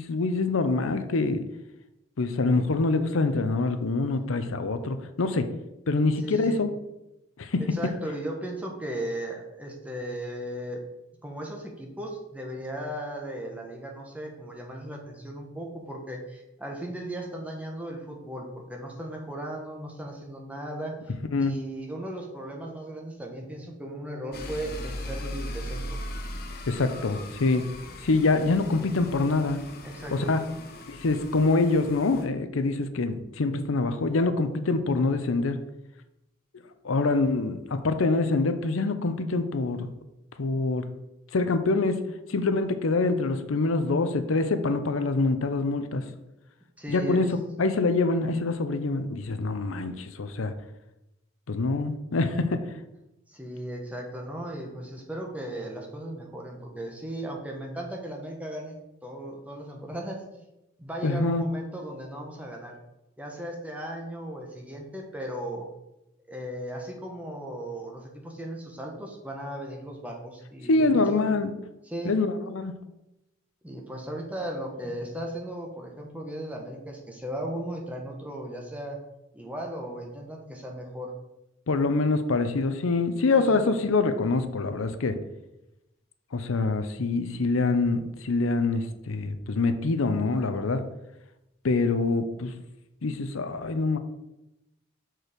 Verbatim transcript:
dices, güey, es normal que, pues a lo mejor no le gusta al entrenador alguno, traes a otro, no sé, pero ni Sí, siquiera sí, eso. exacto. Y yo pienso que, este, como esos equipos, debería de la liga, no sé, como llamarles la atención un poco, porque al fin del día están dañando el fútbol, porque no están mejorando, no están haciendo nada. Ujú. Y uno de los problemas más grandes también pienso que un error fue meterles el descenso. Exacto, sí, sí, ya, ya no compiten por nada. O Exacto. sea, dices, como ellos, ¿no? Eh, que dices que siempre están abajo, ya no compiten por no descender. Ahora, mm, aparte de no descender, pues ya no compiten por, por ser campeones, simplemente quedar entre los primeros doce, trece para no pagar las montadas multas. Ya Sí, con eso, es, ahí se la llevan, ahí se la sobrellevan. Dices, no manches, o sea, pues no. sí, exacto, ¿no? Y pues espero que las cosas mejoren, porque sí, aunque me encanta que la América gane todo- todas las temporadas, va a llegar un Ajá, momento donde no vamos a ganar, ya sea este año o el siguiente, pero eh, así como los equipos tienen sus altos, van a venir los bajos. sí, Y es pues bueno, normal, es sí, normal. y pues ahorita lo que está haciendo, por ejemplo, bien el América es que se va uno y traen otro, ya sea igual o intentan que sea mejor. Por lo menos parecido, sí. Sí, o sea, eso sí lo reconozco. La verdad es que, o sea, sí, sí le han, sí le han, este, pues metido, ¿no? La verdad. Pero, pues, dices, ay, no,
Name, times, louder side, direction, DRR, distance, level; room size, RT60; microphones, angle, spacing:
voice 1, 0.0-1.4 2.2-5.5 5.9-6.7 7.4-7.6 21.3-21.6 26.7-27.7 28.0-29.6 30.1-30.4 30.9-35.6 36.8-39.9 40.4-40.9 41.3-42.0 42.3-46.0 46.9-47.3 47.6-50.5 51.5-52.6 61.0-61.5 70.7-71.5 72.0-72.7 81.7-85.2 86.3-90.8 91.6-92.5 93.0-94.0, left 3 dB, 90° left, 9 dB, 0.6 m, -25 dB
voice 2, 6.2-6.6 7.6-10.8 11.2-20.9 21.4-26.0 29.8-30.4 46.8-47.2 53.3-60.2 60.8-62.8 63.2-65.7 66.3-71.3 71.8-72.2 73.6-79.0 79.3-81.1 83.4-83.6, right 1 dB, 5° right, 0 dB, 1.1 m, -36 dB
sound 1, 24.3-32.3, left 1 dB, 50° left, 0.8 m, -39 dB
6.2 x 4.6 x 5.0 m, 0.92 s
head